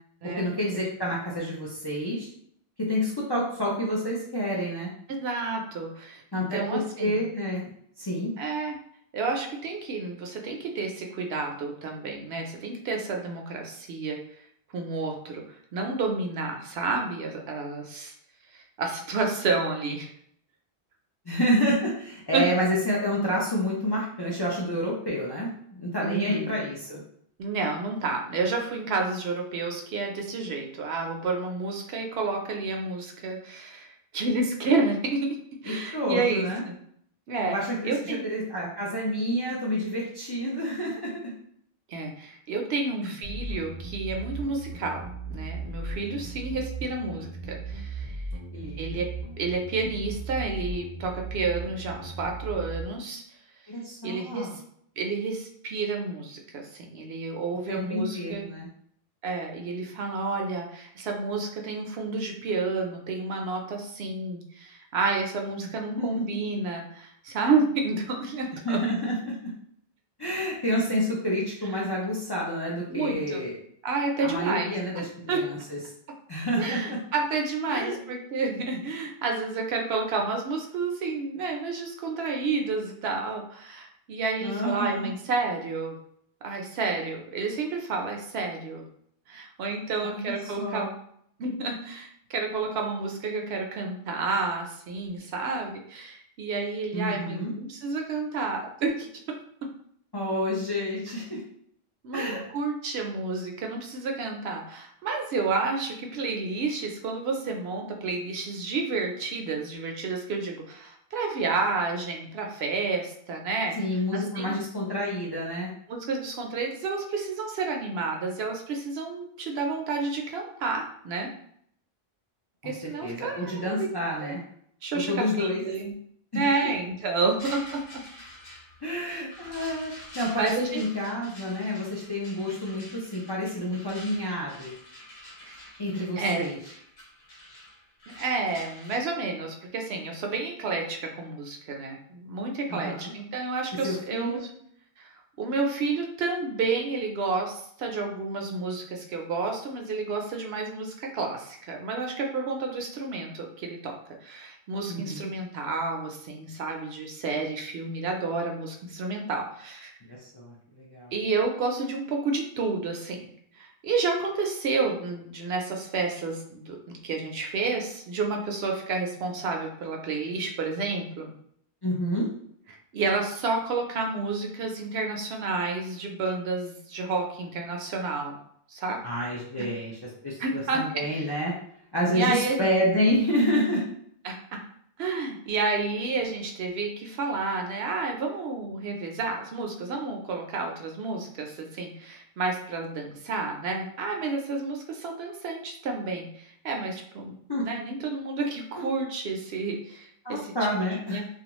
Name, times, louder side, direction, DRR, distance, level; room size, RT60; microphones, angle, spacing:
voice 1, 0.4-2.3 2.8-4.9 6.3-7.7 8.0-8.3 21.3-27.0 35.7-36.6 37.5-41.4 43.0-43.1 48.5-49.0 53.7-54.5 57.7-58.7 65.6-65.7 66.0-66.4 68.6-69.4 70.2-73.5 74.2-75.8 76.3-77.0 77.7-77.9 84.4-85.1 90.0-90.9 96.9-97.5 100.1-101.4 102.1-102.4 113.8-115.7 122.6-122.7 123.0-124.4 124.9-125.6 126.3-126.7 128.8-134.7 135.8-136.6 142.7-143.1 143.8-144.4 154.9-155.3 160.1-161.1 171.8-172.3 179.0-181.5 181.9-183.8 197.5-197.6 198.8-198.9 200.2-201.2, equal, 35° left, -5 dB, 0.4 m, -29 dB
voice 2, 5.1-7.2 8.4-8.7 9.1-14.2 14.7-18.1 18.5-20.1 22.3-22.5 26.0-26.5 27.4-35.4 35.6-36.8 37.3-37.5 37.8-38.2 41.9-45.0 45.3-48.2 48.8-49.1 49.4-53.2 54.0-54.5 55.0-58.5 59.2-68.8 72.9-73.4 73.8-75.4 76.6-86.0 86.4-88.8 89.3-90.9 91.4-99.1 102.0-113.8 114.1-114.5 115.9-121.3 122.6-123.9 124.2-124.3 124.8-125.9 126.3-127.8 129.1-129.2 130.4-130.8 135.4-135.6 136.2-136.5 138.1-144.5 145.0-145.1 145.4-153.9 154.2-159.9 161.1-163.3 163.6-171.3 172.9-178.4 178.7-179.0 179.6-179.7 180.4-181.3 182.1-182.7 184.2-184.6 185.0-200.4 200.8-201.3, right 3 dB, 80° right, 2 dB, 0.8 m, -30 dB
sound 1, 43.2-52.8, right 3 dB, 55° right, 0.5 m, -37 dB
sound 2, 127.4-139.0, left 1 dB, 80° left, 1.1 m, -47 dB
2.4 x 2.3 x 2.9 m, 0.65 s
omnidirectional pair, 1.0 m